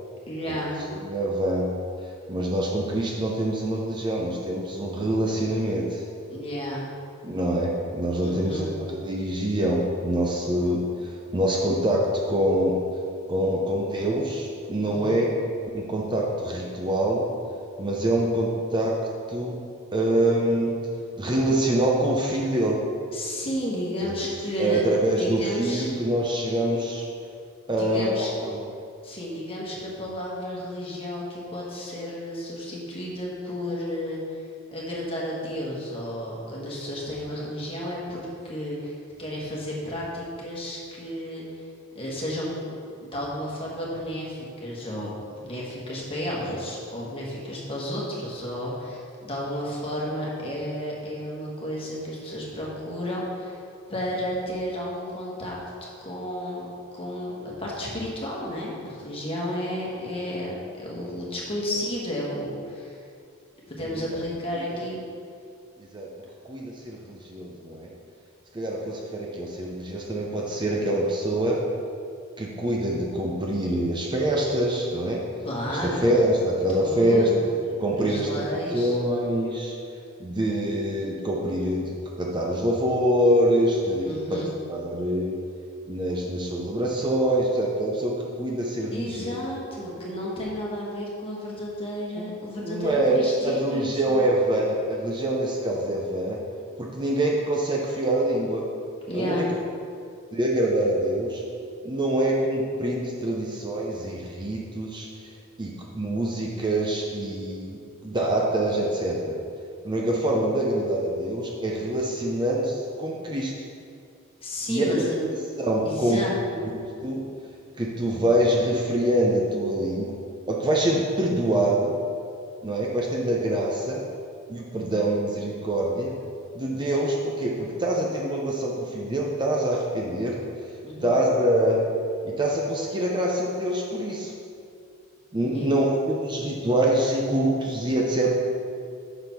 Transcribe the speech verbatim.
Já. É vã. Mas nós com Cristo não temos uma religião, nós temos um relacionamento. Yeah. Não é? Nós não temos uma religião. O nosso, nosso contacto com, com, com Deus não é um contacto ritual, mas é um contacto hum, relacional com o Filho dele. Sim, digamos que... É através digamos, do Filho que nós chegamos a... Digamos, sim, digamos que a palavra religião aqui pode ser substituída por uh, agradar a Deus, ou quando as pessoas têm uma religião é porque querem fazer práticas que uh, sejam de alguma forma benéficas, ou benéficas para elas, ou benéficas para os outros, ou de alguma forma é, é uma coisa que as pessoas procuram para ter algum contacto com, com a parte espiritual, não é? A religião é, é, é o desconhecido, é o podemos aplicar aqui. Exato, que cuida de ser religioso, não é? Se calhar o que eu se refere aqui ao ser religioso também pode ser aquela pessoa que cuida de cumprir as festas, não é? Claro. Esta festa, aquela festa, cumprir as tradições, de cumprir, de cantar os louvores, de participar nas, nas celebrações, portanto, aquela pessoa que cuida de ser religioso. Exato, que não tem nada a ver com a verdadeira, o verdadeiro cristianismo. A religião é vã, a religião nesse caso é vã, porque ninguém consegue fiar a língua. Yeah. De agradar a Deus não é cumprindo tradições e ritos e músicas e datas, etcétera. A única forma de agradar a Deus é relacionando-se com Cristo. Sim, e é a relação com Cristo que tu vais refriando a tua língua, ou que vais sendo perdoado, não é? Que vais tendo a graça e o perdão e a misericórdia de Deus. Porquê? Porque estás a ter uma relação com o Filho dele, estás a arrepender, estás a, e estás a conseguir a graça de Deus por isso. Não pelos rituais e cultos e etcétera.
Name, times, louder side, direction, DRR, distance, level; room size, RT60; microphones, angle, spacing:
voice 1, 0.3-0.8 6.3-6.9 8.2-8.7 14.8-15.1 23.1-24.8 25.1-25.9 27.7-28.3 29.0-34.4 34.7-38.9 39.2-41.6 41.9-42.6 43.0-53.6 53.9-55.6 56.0-56.7 56.9-63.0 63.7-65.0 75.4-76.1 76.8-77.4 78.0-78.9 84.0-84.5 88.9-94.2 99.1-99.5 114.4-115.1 115.8-116.4 130.8-131.1 135.4-135.7, left 1 dB, 25° left, -5 dB, 1.5 m, -32 dB
voice 2, 0.9-1.7 2.3-6.0 7.2-12.0 12.3-12.8 13.3-15.3 15.7-17.3 17.8-18.9 19.3-19.6 19.9-20.8 21.2-22.8 24.0-24.1 24.6-27.0 27.7-28.1 28.4-28.6 61.0-61.1 64.5-64.9 65.8-66.1 66.5-67.9 68.5-71.6 72.4-75.2 75.7-77.3 77.8-79.8 80.2-84.4 84.7-85.4 85.9-89.3 92.1-92.3 92.6-96.4 96.8-98.6 99.1-99.5 100.3-101.4 101.8-105.3 105.6-109.4 109.8-113.5 114.7-116.2 117.0-117.2 117.8-120.1 120.5-122.0 122.6-124.0 124.5-126.1 126.5-130.4 131.0-131.8 132.2-134.3 135.3-138.3, right 1 dB, 20° right, -2 dB, 0.6 m, -25 dB
6.0 x 5.1 x 5.7 m, 2.4 s
head